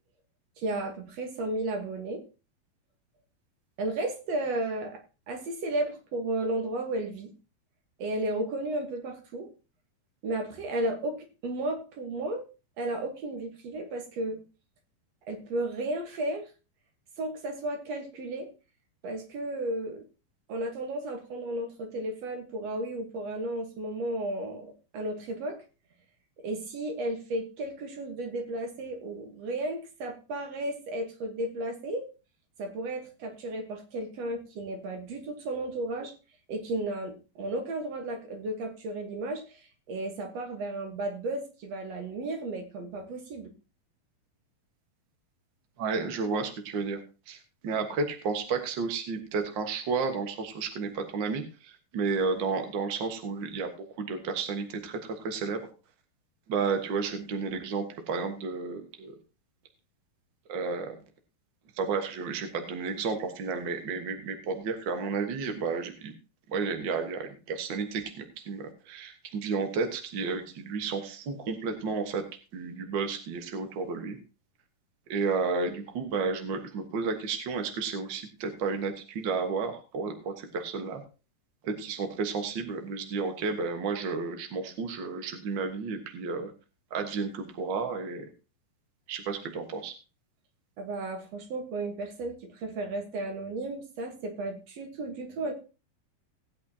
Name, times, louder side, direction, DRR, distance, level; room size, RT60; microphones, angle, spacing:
voice 1, 0.6-2.2 3.8-5.0 5.3-7.3 8.0-9.5 10.2-12.4 12.8-14.4 15.3-16.5 17.2-18.5 19.0-20.0 20.5-25.6 26.4-32.1 32.6-36.1 36.5-39.6 39.9-43.5 90.8-95.5, right 1 dB, 55° right, 5 dB, 2.1 m, -33 dB
voice 2, 45.8-47.0 47.3-55.7 56.5-59.1 60.5-60.9 61.7-66.1 66.5-72.2 72.5-74.2 75.1-81.0 81.6-86.5 86.9-88.3 89.1-89.9, right 4 dB, 70° right, 5 dB, 1.1 m, -32 dB
18.0 x 8.6 x 2.8 m, 0.31 s
omnidirectional pair, 4.3 m